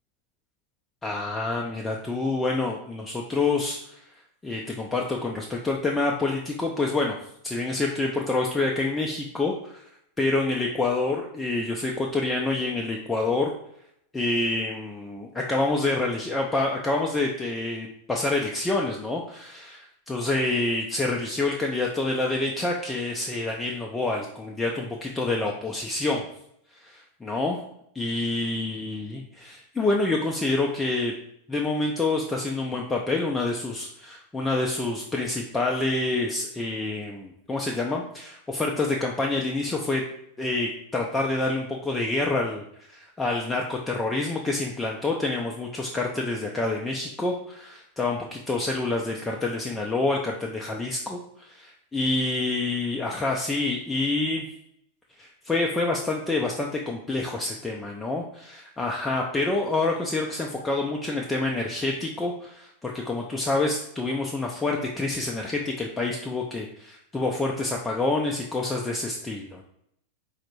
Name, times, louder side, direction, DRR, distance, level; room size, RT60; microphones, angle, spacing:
voice 1, 1.0-4.0 4.4-7.2 7.4-9.8 10.2-13.5 14.1-26.3 26.8-27.6 27.9-31.1 31.5-40.0 40.4-54.5 55.2-69.6, left 2 dB, 10° left, -1 dB, 0.3 m, -27 dB
4.1 x 2.0 x 2.9 m, 0.73 s
figure-of-eight pair, 90°, 0 cm